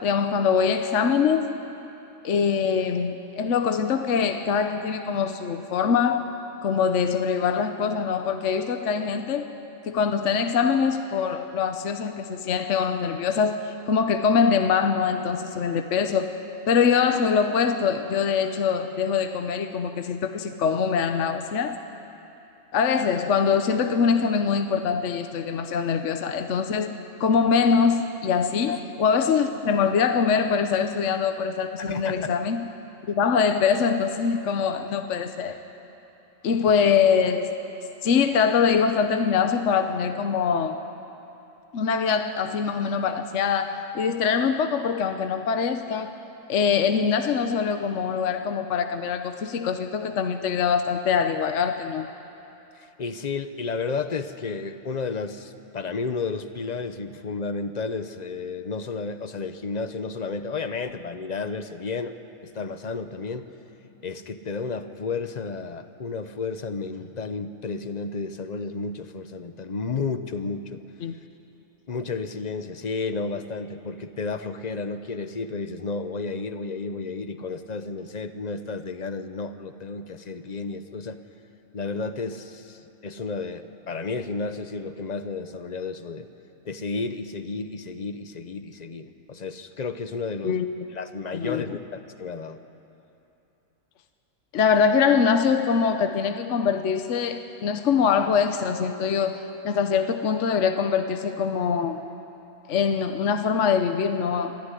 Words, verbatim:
digamos, cuando voy a exámenes, eh, es loco, siento que cada quien tiene como su forma como de sobrellevar las cosas, ¿no? Porque he visto que hay gente que cuando está en exámenes, por lo ansiosas que se sienten o lo nerviosas, como que comen de más, ¿no? Entonces suben de peso. Pero yo soy lo opuesto, yo de hecho dejo de comer y como que siento que si como me dan náuseas. A veces, cuando siento que es un examen muy importante y estoy demasiado nerviosa, entonces como menos y así, o a veces se me olvida comer por estar estudiando, por estar haciendo el examen, y bajo de peso, entonces es como, no puede ser. Y pues sí, trato de ir bastante al gimnasio para tener como una vida así más o menos balanceada y distraerme un poco porque aunque no parezca, eh, el gimnasio no es solo como un lugar como para cambiar algo físico, siento que también te ayuda bastante a divagarte, ¿no? Y sí, y la verdad es que uno de las, para mí uno de los pilares y fundamentales, eh, no solamente, o sea, del gimnasio, no solamente, obviamente para mirar, verse bien, estar más sano también, es que te da una fuerza, una fuerza mental impresionante, desarrollas mucha fuerza mental, mucho, mucho, mucha resiliencia, sí, no, bastante, porque te da flojera, no quieres ir, pero dices, no, voy a ir, voy a ir, voy a ir, y cuando estás en el set, no estás de ganas, no, lo tengo que hacer bien, y esto, o sea, la verdad es... Es una de, para mí el gimnasio sí es lo que más me ha desarrollado eso de, de seguir y seguir y seguir y seguir y seguir. O sea, es, creo que es una de los, las mayores ventajas que me ha dado. La verdad que ir al gimnasio es como que tiene que convertirse, no es como algo extra, siento yo, hasta cierto punto debería convertirse como en una forma de vivir, ¿no?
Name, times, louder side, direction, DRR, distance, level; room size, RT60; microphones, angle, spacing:
voice 1, 0.0-1.6 2.2-6.3 6.6-9.5 9.9-16.3 16.7-21.8 22.7-32.7 33.1-35.6 36.4-37.5 38.0-40.8 41.7-46.1 46.5-52.1 71.0-71.1 90.4-90.7 91.3-91.8 94.5-99.4 99.6-102.0 102.7-104.5, left 6 dB, 65° left, 8 dB, 1.2 m, -23 dB
voice 2, 31.8-32.4 52.8-62.1 62.4-63.5 63.8-70.8 71.9-81.2 81.7-86.3 86.6-90.6 90.9-92.6, left 4 dB, 35° left, 10 dB, 0.9 m, -32 dB
25.5 x 14.0 x 9.9 m, 2.9 s
omnidirectional pair, 1.4 m